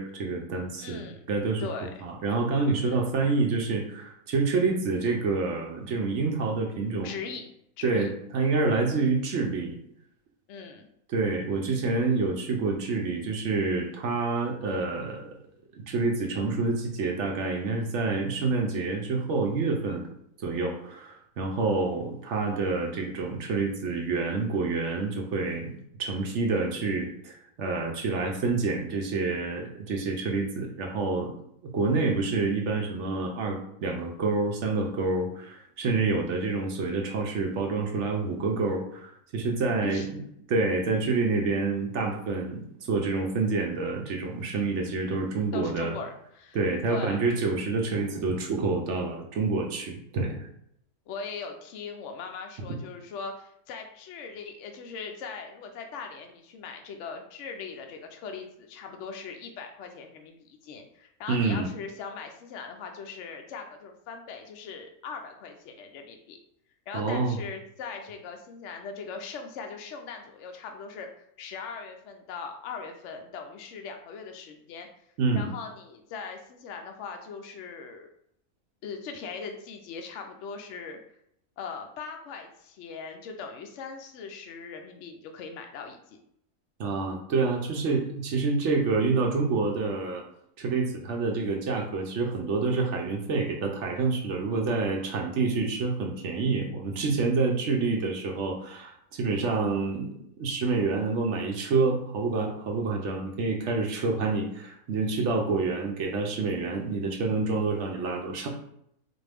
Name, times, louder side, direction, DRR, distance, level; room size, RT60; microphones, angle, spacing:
voice 1, 0.0-1.7 2.0-7.1 7.8-9.8 11.1-15.4 15.7-20.1 20.4-25.7 26.0-31.3 31.6-40.2 40.5-45.9 46.5-50.5 61.3-61.7 66.9-67.4 75.2-75.5 86.8-90.2 90.6-100.1 100.4-108.5, right 3 dB, 60° right, 1 dB, 0.9 m, -28 dB
voice 2, 0.8-1.2 1.6-1.9 2.8-3.1 7.0-7.4 7.8-8.1 8.9-9.1 10.5-10.9 39.8-40.1 45.5-46.6 46.9-47.2 51.1-66.4 66.9-74.9 75.3-78.1 78.8-81.0 81.6-86.2, left 5 dB, 65° left, 4 dB, 0.8 m, -40 dB
4.1 x 2.6 x 3.3 m, 0.73 s
omnidirectional pair, 1.5 m